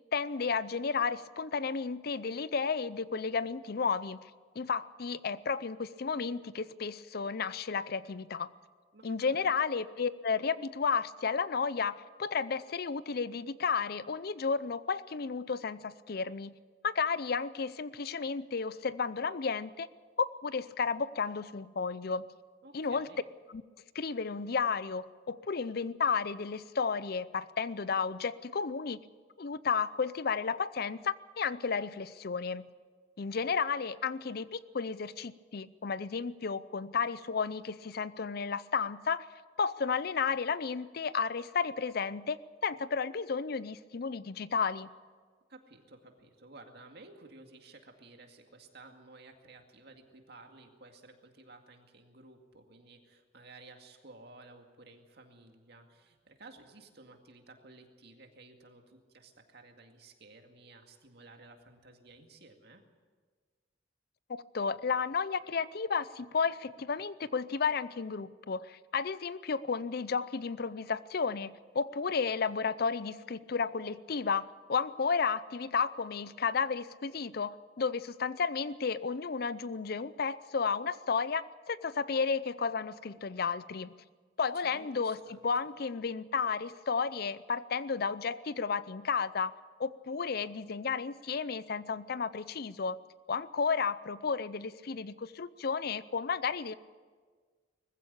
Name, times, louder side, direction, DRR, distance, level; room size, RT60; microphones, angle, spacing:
voice 1, 0.1-4.3 4.6-8.5 9.0-16.5 16.8-19.9 20.2-22.3 22.7-23.1 23.5-23.6 23.9-29.0 29.4-32.7 33.2-39.3 39.6-44.9 64.3-83.9 84.4-89.5 89.8-93.0 93.3-96.7, left 5 dB, 55° left, 17 dB, 0.5 m, -32 dB
voice 2, 8.9-9.5 22.6-23.2 45.5-62.8 84.5-85.5, right 2 dB, 60° right, 4 dB, 2.2 m, -55 dB
20.0 x 15.0 x 8.7 m, 1.5 s
head